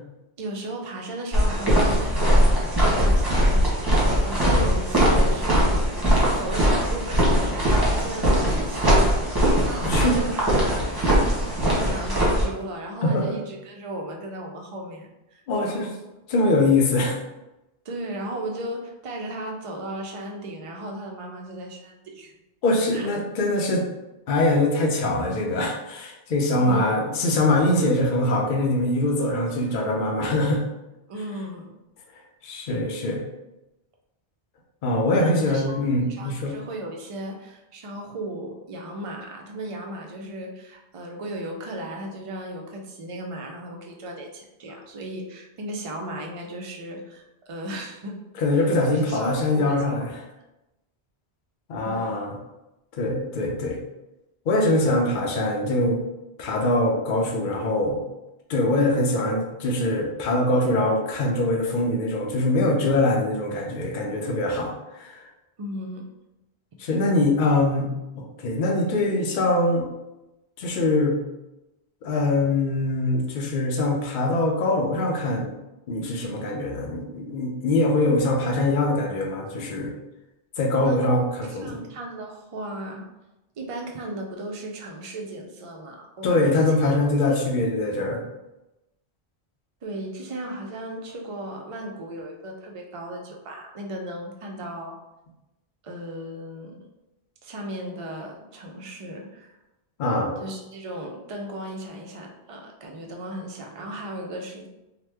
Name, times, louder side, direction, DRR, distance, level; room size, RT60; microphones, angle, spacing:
voice 1, 0.4-5.7 6.3-9.4 9.6-11.1 11.6-15.9 17.8-22.4 22.9-23.1 26.5-26.9 31.1-31.7 35.1-35.8 36.1-47.2 47.5-48.3 48.9-49.7 51.8-52.3 65.6-66.2 80.8-81.2 81.5-83.1 83.6-87.4 89.8-95.0 95.8-96.8 97.4-99.6 100.4-104.7, right 1 dB, 65° right, 1 dB, 0.3 m, -36 dB
sound 1, 1.3-12.4, equal, 25° right, 0.8 m, -20 dB
voice 2, 9.8-10.2 13.0-13.3 15.5-15.9 16.3-17.2 22.6-23.9 24.3-30.6 32.4-33.2 34.8-36.5 48.4-50.2 51.7-52.4 52.9-53.8 54.5-56.0 56.4-58.1 58.5-65.2 66.8-67.9 68.2-69.9 70.6-71.2 72.0-75.6 75.9-79.9 80.6-81.8 86.2-88.2 100.0-100.3, left 2 dB, 55° left, 0 dB, 0.7 m, -23 dB
2.9 x 2.1 x 3.3 m, 0.96 s
omnidirectional pair, 1.1 m